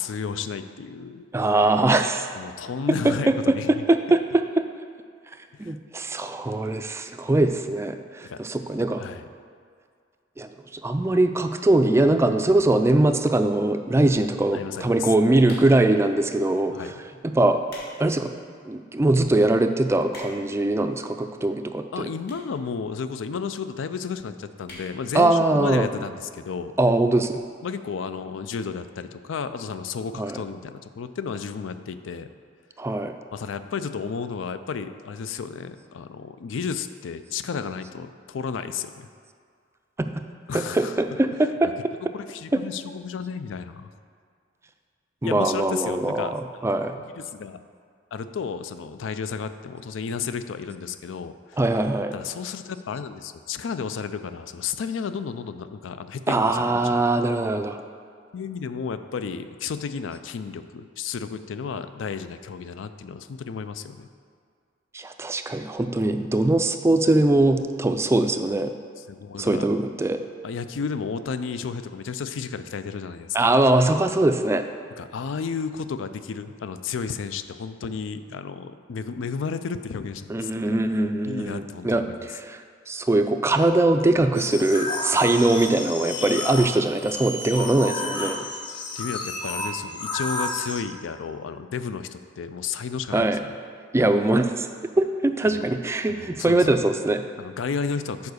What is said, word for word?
通用しないっていう、ああ、とんでもないことにそれすごいですね。そっか、なんか、はい、いやあんまり格闘技、いやなんかあのそれこそ年末とかのライジンとかをたまにこう見るぐらいなんですけど、はい、やっぱあれですか、もうずっとやられてた感じなんですか、格闘技とかって。あ、今はもうそれこそ今の仕事だいぶ忙しくなっちゃったんで、まあ、前職まではやってたんですけど、ああ本当ですね。まあ、結構あの柔道であったりとか、あとその総合格闘技みたいなところっていうのは自分もやっていて、はい、まあ、ただやっぱりちょっと思うのがやっぱりあれですよね、あの技術って力がないと通らないですよねこれフィジカル勝負じゃねえみたいな。いや、もちろんですよ。なんか技術があるとその体重差があっても当然いなせる人はいるんですけど、はいはいはい、だからそうするとやっぱあれなんですよ、力で押されるからそのスタミナがどんどんどんどんなんか減っていくんですよ。ああ、なるほどなるほど。いう意味でもやっぱり基礎的な筋力、出力っていうのは大事な競技だなっていうのは本当に思いますよね。いや確かに本当にどのスポーツよりも多分そうですよね。そういった部分って野球でも大谷翔平とかめちゃくちゃフィジカル鍛えてるじゃないですか。ああ、まあそこはそうですね。なんかああいうことができるあの強い選手って本当にあの恵まれてるって表現したんですけど、いいなって思ってます。そういうこう体をでかくする才能みたいなのがやっぱりある人じゃないとそこまででかくならないですよね。っていう意味だとやっぱりあれですよ、胃腸が強いであろうあのデブの人ってもう才能しかないですよね。はい、いや思います確かにそう言われたらそうですね。あのガリガリの人は食っ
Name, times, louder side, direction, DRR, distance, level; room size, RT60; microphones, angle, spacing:
voice 1, 0.0-1.2 2.3-3.8 5.6-5.8 8.2-8.4 9.0-9.2 14.5-15.1 16.7-16.9 21.9-26.7 27.6-32.3 33.3-39.1 40.5-41.0 42.0-43.9 45.2-46.3 47.2-47.6 48.1-51.6 52.1-57.0 58.3-64.1 69.0-69.7 70.4-73.4 75.0-80.8 81.3-82.3 85.1-85.2 89.0-93.5 95.4-95.7 96.1-96.7 97.4-98.3, left 6 dB, 85° left, 11 dB, 0.4 m, -32 dB
voice 2, 1.3-2.3 2.9-4.6 5.6-9.0 10.4-16.9 17.2-17.6 18.0-18.3 18.7-22.1 25.1-25.9 26.8-27.4 30.2-30.3 32.8-33.1 40.0-40.2 40.5-41.7 42.5-42.6 45.2-47.0 51.6-52.1 56.3-57.8 64.9-68.7 69.4-70.2 73.3-74.6 80.3-82.0 82.4-82.6 82.9-88.4 93.1-93.4 93.9-94.7 95.0-97.2, right 2 dB, 15° right, 7 dB, 0.3 m, -22 dB
sound 1, 15.4-16.0 16.7-16.9 17.4-18.0 18.4-18.5 19.1-19.2 19.4-19.5 19.7-20.6 21.4-21.5 22.2-22.6 22.9-23.0 23.2-23.3 23.5-23.6 23.9-24.1 24.6-24.9 25.3-25.4 25.6-25.7, left 2 dB, 60° left, 1.9 m, -43 dB
sound 2, 84.3-90.8, left 2 dB, 25° left, 0.7 m, -31 dB
7.1 x 4.7 x 6.4 m, 2.1 s
head